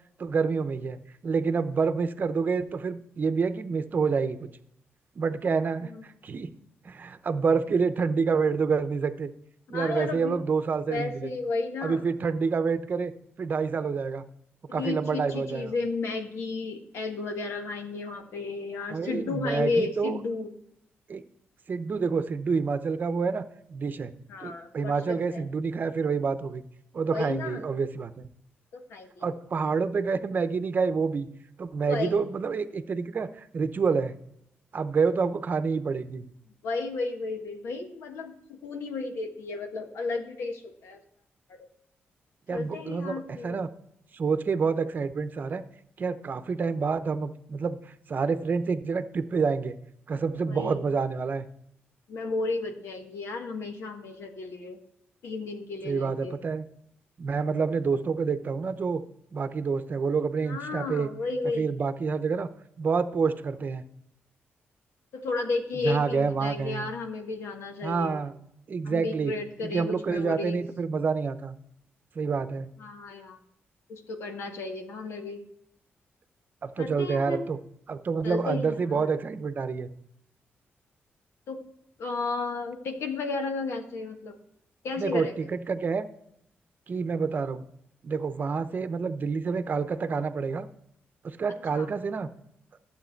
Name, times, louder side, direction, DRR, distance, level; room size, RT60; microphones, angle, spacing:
voice 1, 0.2-4.5 5.2-6.5 6.8-9.3 9.7-11.3 11.8-13.1 13.4-14.2 14.7-15.7 18.9-20.2 21.1-21.2 21.7-23.4 23.7-24.1 24.4-26.7 26.9-28.3 29.2-31.3 31.6-34.2 34.7-36.3 42.5-43.7 44.1-45.6 46.0-47.8 48.1-49.8 50.1-51.5 55.8-56.7 57.2-59.0 59.3-61.1 61.6-62.5 62.8-63.8 65.8-66.9 67.8-68.3 68.7-69.3 69.6-71.6 72.1-72.7 76.6-77.6 77.9-79.9 85.0-86.1 86.9-87.6 88.0-90.7 91.2-92.3, right 5 dB, 45° right, 11 dB, 0.7 m, -28 dB
voice 2, 9.7-10.4 10.9-12.0 14.7-20.5 24.3-25.4 27.0-27.6 28.7-29.2 31.9-32.2 36.6-41.0 41.6-41.7 42.5-43.6 50.5-50.9 52.1-54.8 55.2-56.4 60.4-61.7 65.1-68.2 68.8-70.6 72.8-73.4 73.9-75.4 76.8-77.5 78.2-79.1 81.5-81.6 82.0-84.3 84.8-85.4 91.7-91.9, left 3 dB, 90° left, 4 dB, 1.5 m, -33 dB
12.0 x 7.4 x 4.5 m, 0.75 s
cardioid pair, 110°, 4 cm